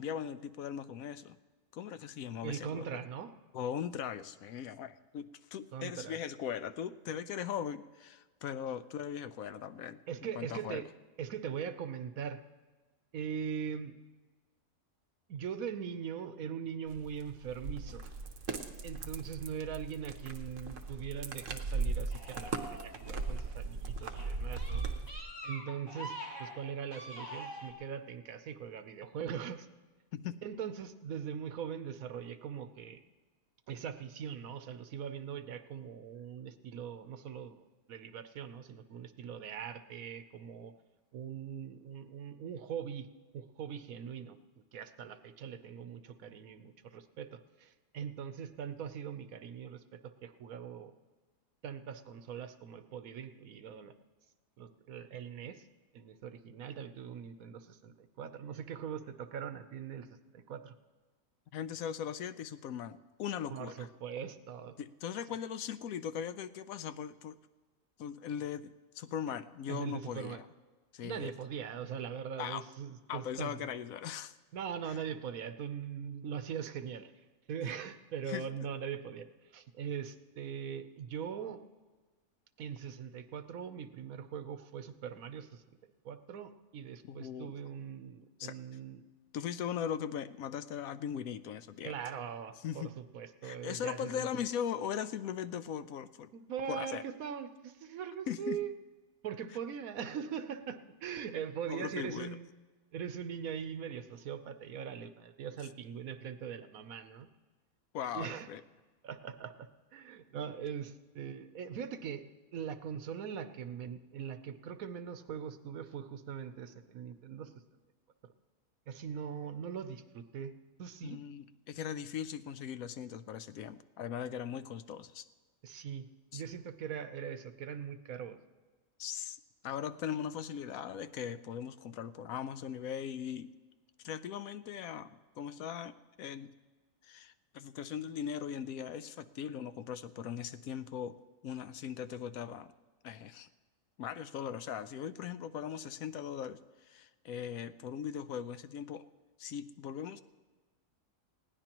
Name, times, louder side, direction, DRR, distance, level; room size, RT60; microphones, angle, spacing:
voice 1, 0.0-1.4 1.7-2.9 3.5-10.0 10.4-10.8 30.1-30.4 61.5-63.9 64.8-67.4 68.0-70.4 70.9-71.3 72.4-72.6 73.1-74.3 74.9-75.0 78.3-78.7 87.0-87.6 88.4-88.5 89.3-91.9 92.6-92.9 93.4-96.3 96.7-97.0 98.3-98.6 101.7-102.3 107.9-108.6 121.0-125.3 126.3-126.4 129.0-129.4 129.6-133.5 134.0-136.5 137.0-141.2 141.4-142.7 143.0-143.5 144.0-149.0 149.4-150.2, left 8 dB, 80° left, 13 dB, 1.1 m, -39 dB
voice 2, 2.4-3.3 5.7-6.2 10.1-10.9 11.2-12.4 13.1-14.0 15.3-18.0 18.8-24.8 25.4-29.7 30.4-33.0 33.7-40.7 41.1-43.1 43.3-44.4 44.7-50.9 51.6-53.9 54.6-55.7 55.9-60.1 60.3-60.7 63.5-64.8 69.3-69.4 69.7-70.4 71.0-73.6 74.5-77.1 77.5-79.3 79.5-81.6 82.6-85.6 86.0-89.0 91.8-94.4 96.3-98.7 99.2-102.5 102.9-107.3 108.1-108.5 109.0-112.2 112.5-117.5 118.9-120.5 120.8-121.2 125.6-126.1 126.3-128.4, right 8 dB, 80° right, 10 dB, 1.2 m, -41 dB
sound 1, 16.9-25.2, right 4 dB, 65° right, 1.4 m, -38 dB
sound 2, 22.1-23.5 24.0-27.7, right 1 dB, 20° left, 1.9 m, -45 dB
20.0 x 16.5 x 3.0 m, 1.3 s
omnidirectional pair, 1.4 m